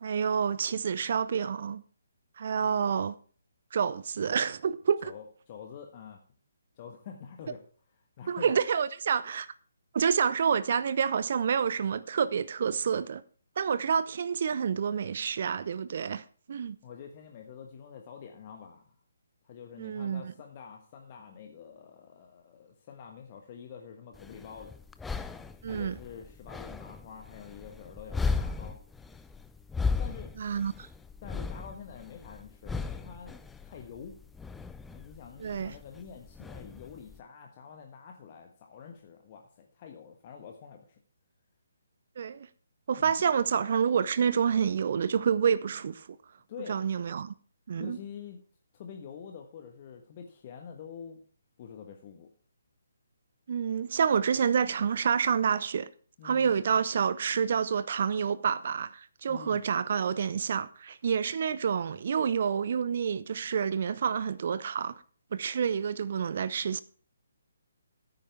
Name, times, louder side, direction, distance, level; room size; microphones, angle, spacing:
voice 1, 0.0-1.8 2.4-3.1 3.7-5.1 8.3-9.5 9.9-13.2 13.6-16.8 19.8-20.3 25.6-25.9 30.4-30.7 35.4-35.7 42.2-42.5 42.9-46.1 46.7-47.3 47.7-48.0 53.5-55.9 56.2-65.0 65.3-66.8, right 7 dB, 45° right, 0.6 m, -28 dB
voice 2, 5.0-6.2 6.8-7.6 8.2-8.5 16.8-18.8 19.4-24.7 25.7-28.8 30.0-30.4 31.2-34.2 34.9-41.0 43.0-43.1 46.5-46.8 47.8-48.4 48.7-51.2 51.6-52.3 56.2-56.6 59.3-59.7, left 7 dB, 35° left, 1.4 m, -46 dB
sound 1, 24.1-37.2, left 4 dB, 5° left, 0.5 m, -37 dB
14.0 x 9.6 x 3.5 m
figure-of-eight pair, 140°, 0 cm